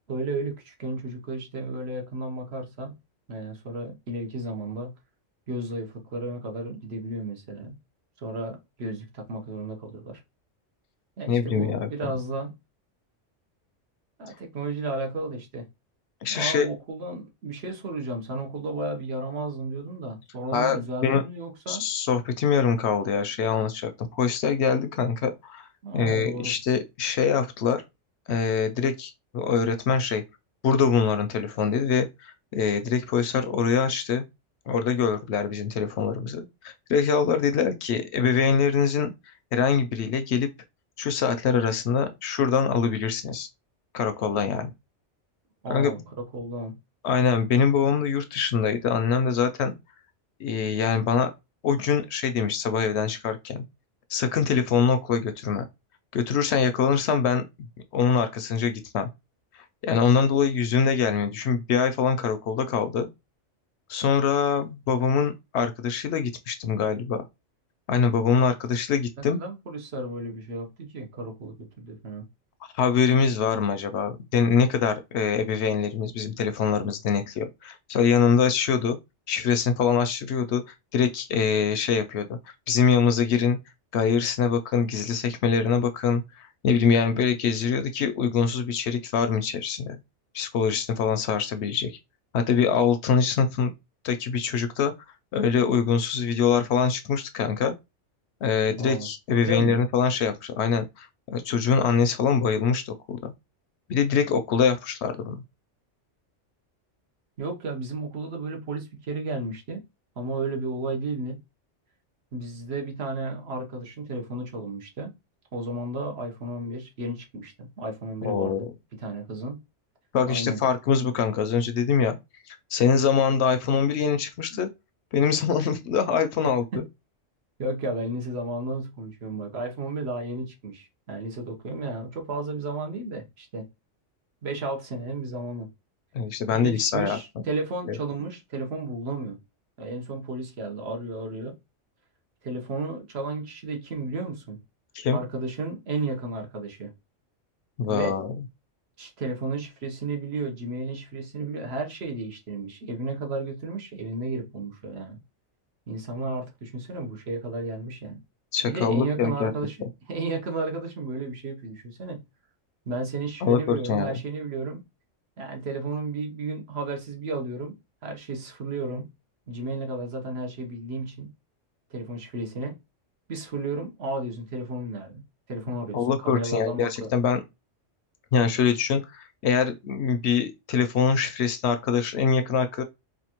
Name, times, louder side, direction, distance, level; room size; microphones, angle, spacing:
voice 1, 0.1-3.0 3.3-4.9 5.5-7.8 8.2-10.2 11.2-12.5 14.2-15.7 16.3-21.9 25.8-26.5 45.6-46.8 69.3-72.3 98.8-99.1 99.5-99.8 107.4-109.8 110.2-111.4 112.3-115.1 115.5-118.7 118.9-119.6 120.2-120.6 126.7-126.8 127.6-133.7 134.4-135.7 136.5-139.4 139.8-141.6 142.4-144.6 145.1-146.9 147.9-148.1 149.0-155.2 155.9-158.2 158.7-159.8 160.1-162.2 162.9-164.8 165.4-167.7 168.0-169.1 169.5-171.3 171.9-172.8 173.3-177.1, right 2 dB, 60° right, 1.1 m, -33 dB
voice 2, 11.3-11.9 16.2-16.7 20.5-21.2 21.7-25.7 25.9-27.8 28.3-30.2 30.6-34.3 34.7-39.1 39.5-40.5 41.0-43.5 43.9-44.7 45.7-45.9 47.0-49.7 50.4-51.3 51.6-53.6 54.1-55.6 56.1-57.4 57.9-59.1 59.8-63.1 63.9-67.2 67.9-69.4 72.7-79.0 79.3-80.6 80.9-82.3 82.7-83.6 83.9-90.0 90.3-92.0 92.3-93.7 94.0-94.9 95.3-97.7 98.4-103.3 103.9-105.4 118.2-118.7 120.1-122.2 122.5-124.7 125.1-126.8 136.1-137.2 137.9-138.0 144.9-145.2 147.8-148.3 158.5-159.5 159.8-159.9 163.4-164.1 175.9-177.4 178.3-182.8, left 6 dB, 70° left, 0.8 m, -24 dB
4.2 x 2.5 x 2.9 m
omnidirectional pair, 1.3 m